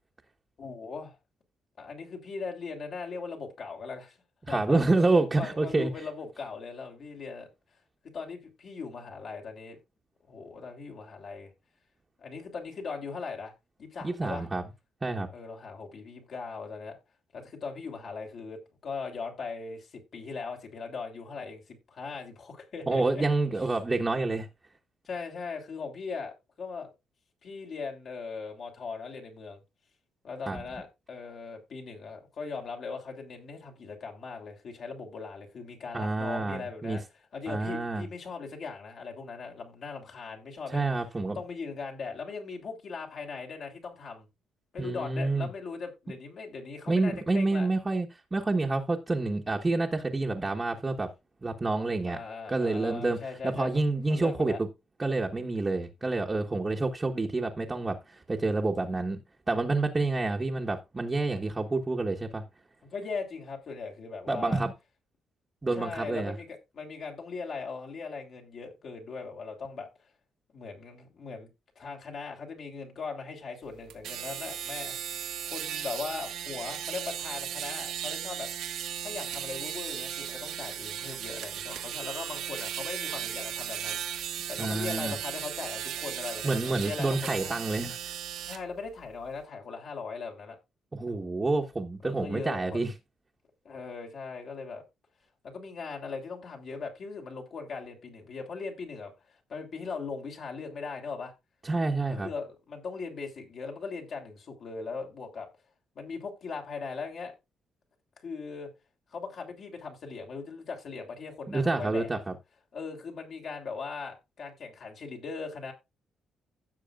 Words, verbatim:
โอ้โหอันนี้คือพี่ได้เรียนนะน่าเรียกว่าระบบเก่าก็แล้วกัน ครับ ระบบฟังโอฟังเคดูเป็นระบบเก่าเลยแล้วพี่เรียนคือตอนนี้พี่พี่อยู่มหาลัยตอนนี้โอ้โหตอนพี่อยู่มหาลัยอันนี้คือตอนนี้คือดอนอยู่เท่าไหร่นะยี่สิบสามยี่สิบใช่ปะสามครับใช่ครับเออเราห่างหกปีพี่ยี่สิบเก้าตอนเนี้ยแล้วคือตอนพี่อยู่มหาลัยคือก็ย้อนไปสิบปีที่แล้วสิบปีแล้วดอนอยู่เท่าไหร่เองสิบห้าสิบหก โอ้โหยังแบบเด็กน้อยอยู่เลยใช่ใช่คือของพี่อ่ะก็พี่เรียนเอ่อมอทอเนอะเรียนในเมืองแล้วตอนนั้นอ่ะเอ่อปีหนึ่งอ่ะก็ยอมรับเลยว่าเขาจะเน้นให้ทำกิจกรรมมากเลยคือใช้ระบบโบราณเลยคือมีการอ่ารับน้องมีอะไรแบบมีเนี้ยเอาจริอ่งๆพี่พี่าไม่ชอบเลยสักอย่างนะอะไรพวกนั้นอ่ะรำน่ารำคาญไม่ชอบเลใช่ยครับผมก็ต้องไปยืนกลางแดดแล้วมันยังมีพวกกีฬาภายในด้วยนะที่ต้องทำไม่อืรู้ดอนเนี่ยแล้วไม่ม รู้จะเดี๋ยวนี้ไม่เดี๋ยวนี้เขาไม่ไม่น่าจะเคไม่ร่งไม่ละไม่ค่อยไม่ค่อยมีครับเพราะส่วนหนึ่งอ่าพี่ก็น่าจะเคยได้ยินแบบดราม่าเพื่อแบบรับน้องอะไรอย่างเงี้ยอ่าก็เลอ่ายเริ่มเริ่มใช่ใช่แล้วพอใช่ยิ่งยิ่งช่วงโควิดเริ่มแล้วปุ๊บก็เลยแบบไม่มีเลยก็เลยแบบเออผมก็เลยโชคโชคดีที่แบบไม่ต้องแบบไปเจอระบบแบบนั้นแต่มันมันมันเป็นยังไงอ่ะพี่มันแบบมันแย่อย่างที่เขาพูดพูดกันเลยใช่ปะก็แย่จริงครับส่วนใหญ่คือแบบว่า แบบบังคับโดนใช่บังคับเลยอ่ะแล้วมันมีกมันมีการต้องเรียอะไรยเอาเรียอะไรยเงินเยอะเกินด้วยแบบว่าเราต้องแบบเหมือนเหมือนทางคณะเขาจะมีเงินก้อนมาให้ใช้ส่วนหนึ่งแต่เงินนั้นน่ะแม่คนแบบว่าหัวเขาเรียกประธานคณะเขาจะชอบแบบถ้าอยากทำอะไรเวอร์ๆอย่างเงี้ยคือเขาต้องจ่ายเองเพิ่มเยอะอะไรอย่างเงี้ยเขาชอบแล้วก็บางคนอ่ะเขาไม่ได้มีความอยากจะทำแบบนั้นแต่อ่ต้องมาเรียอะไรยบังคับาให้เขาจ่ายทุกคนอะไรแบบเหมือนเหมือนนั้นเรียอะไรโดนไถ่ยเขาคนละตังค์เลยใช่แล้วไม่ได้ถ่ายน้อยนะถ่ายคนละห้าร้อยอะไรแบบนั้นอ่ะโอ้โหผมเอเป็นผมไม่อก็เยอะจ่ายอะพี่เออใช่ก็เลยแบบ แล้วก็มีงานอะไรที่ต้องทำเยอะแบบพี่รู้สึกมันรบกวนการเรียนปีหนึ่งพี่เยอะเพราะเรียนปีหนึ่งอะมันเป็นปีที่เราลงวิชาเลือกไม่ได้เนกอะปะใช่ใช่ครับก็คือมันต้องเรียนเบสิกเยอะแล้วมันก็เรียนจันทร์ถึงศุกร์เลยแล้วบวกกับมันมีพวกกีฬาภายในแล้วอย่างเงี้ยคือเขาบังคับให้พี่ไปทำเสลี่ยงไม่รู้จะรู้จักเสลี่ยงประเทศคนนั่รู้จักคงร้อยแบกรับรู้จักครับเออคือมันมีการแบบว่าการแข่งขันเชียร์ลีดเดอร์คณะ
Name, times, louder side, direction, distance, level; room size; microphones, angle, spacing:
voice 1, 0.6-1.2 1.8-4.2 4.5-4.8 5.4-7.5 8.1-9.8 10.3-11.5 12.2-13.5 13.8-14.5 15.3-17.0 17.3-23.2 25.0-26.9 27.4-29.6 30.2-40.9 41.3-44.3 44.7-47.7 52.1-53.8 54.1-54.6 62.9-64.6 65.7-69.9 70.5-71.5 71.7-78.5 79.0-87.5 88.4-90.6 92.0-92.8 93.6-94.8 95.4-101.3 102.1-105.5 105.9-107.3 108.2-108.7 109.1-112.2 112.7-115.7, left 4 dB, 60° left, 3.2 m, -39 dB
voice 2, 4.4-5.9 14.0-14.6 15.0-15.3 22.9-24.5 30.5-30.6 35.9-37.0 37.5-38.0 40.7-41.4 44.8-45.5 46.9-51.1 51.4-52.2 52.5-53.2 53.4-54.7 55.0-59.2 59.5-62.4 64.3-64.7 65.6-66.4 84.6-85.1 86.4-88.2 90.9-92.9 101.6-102.3 111.5-112.3, right 3 dB, 25° right, 1.3 m, -28 dB
sound 1, 73.9-88.6, right 10 dB, 85° right, 1.5 m, -36 dB
15.5 x 6.5 x 2.5 m
cardioid pair, 90°, 0 cm